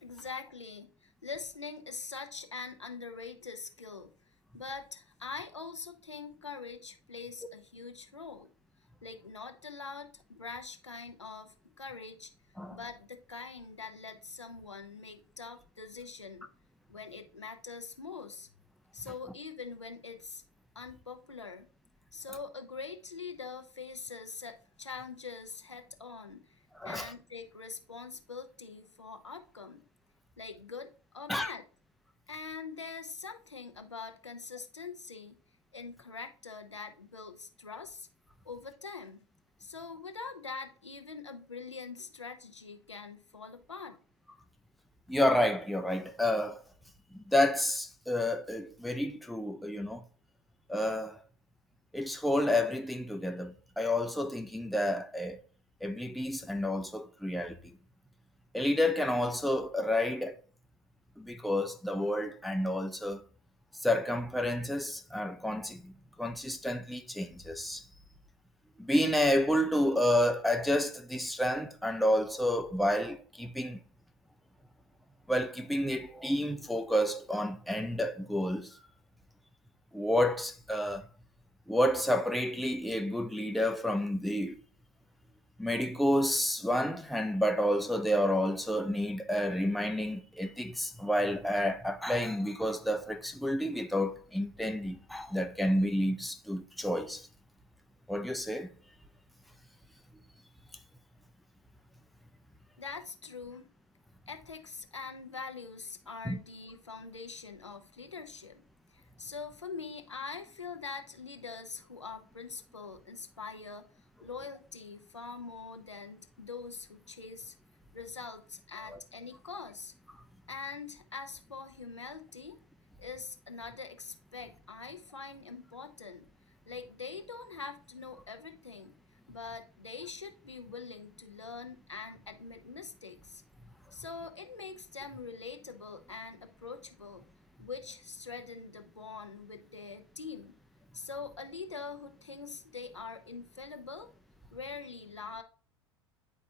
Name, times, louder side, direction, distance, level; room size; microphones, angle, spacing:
voice 1, 0.0-4.1 4.5-8.5 9.0-12.3 12.7-16.5 16.9-18.5 18.9-20.4 20.7-21.7 22.1-26.5 26.8-29.8 30.4-31.6 32.3-35.4 35.7-38.1 38.4-39.2 39.6-44.0 102.8-103.7 104.3-108.6 108.9-113.9 114.2-117.5 117.9-119.9 120.5-122.6 123.0-126.3 126.7-128.9 129.3-133.4 133.9-137.2 137.6-140.5 140.9-144.1 144.5-145.4, left 5 dB, 85° left, 0.7 m, -44 dB
voice 2, 45.1-46.6 47.3-50.0 50.7-51.2 51.9-55.4 55.8-57.6 58.5-60.3 61.2-63.2 63.8-65.9 66.2-67.8 68.8-73.8 75.3-78.7 79.9-81.0 81.7-84.6 85.6-97.2 98.1-98.7 106.3-106.4, left 1 dB, ahead, 0.6 m, -30 dB
10.0 x 4.2 x 2.7 m
figure-of-eight pair, 80°, 15 cm